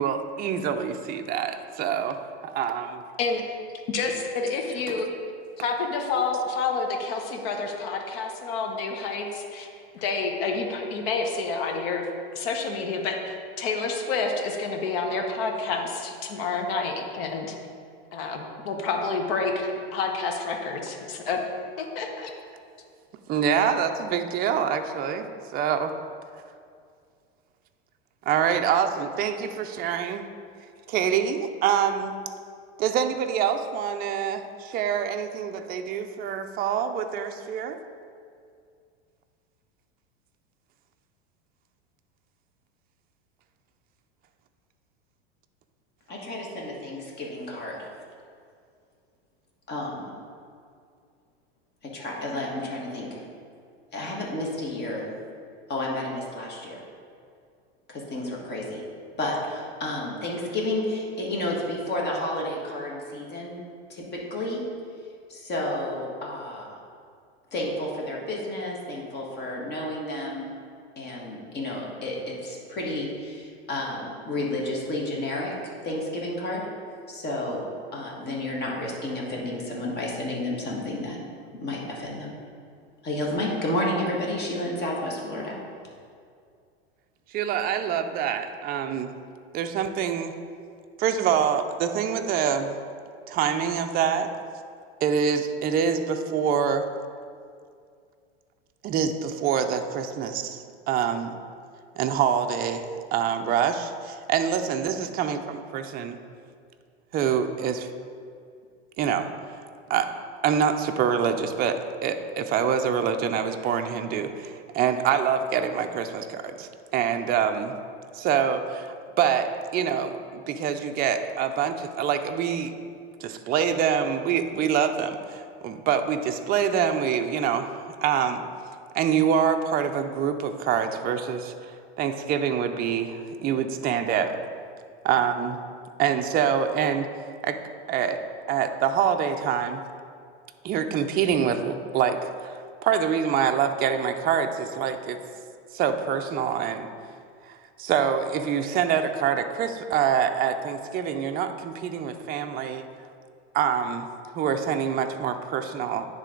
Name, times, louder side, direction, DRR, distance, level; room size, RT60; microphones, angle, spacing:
voice 1, 0.0-3.0 4.9-5.0 23.3-25.3 25.5-25.9 28.3-30.3 30.9-32.2 32.8-37.8 87.3-89.1 89.5-90.3 91.0-92.7 93.3-94.3 95.0-96.9 98.8-101.3 102.0-102.9 103.1-106.2 107.1-107.9 109.0-109.3 109.9-110.1 110.4-117.7 118.1-122.7 123.2-127.7 128.0-128.4 128.9-131.7 132.0-134.4 135.0-135.6 136.0-137.1 137.4-137.6 137.9-138.2 138.5-139.8 140.6-145.2 145.7-146.9 147.5-152.9 153.5-154.1 154.3-156.1, right 8 dB, 30° right, 7 dB, 0.4 m, -25 dB
voice 2, 3.9-5.1 5.6-9.7 9.9-12.0 12.3-17.6 18.1-21.4 21.8-22.3, left 4 dB, 65° left, 3 dB, 1.0 m, -29 dB
voice 3, 46.1-47.9 49.7-50.2 51.8-53.2 53.9-55.1 55.7-56.8 57.9-58.8 59.2-63.6 63.9-64.6 65.3-66.8 67.5-70.6 70.9-76.7 77.1-81.2 81.6-82.3 83.0-85.6, left 1 dB, 30° left, -2 dB, 1.6 m, -31 dB
10.0 x 3.3 x 3.8 m, 2.3 s
hypercardioid pair, 105°, 31 cm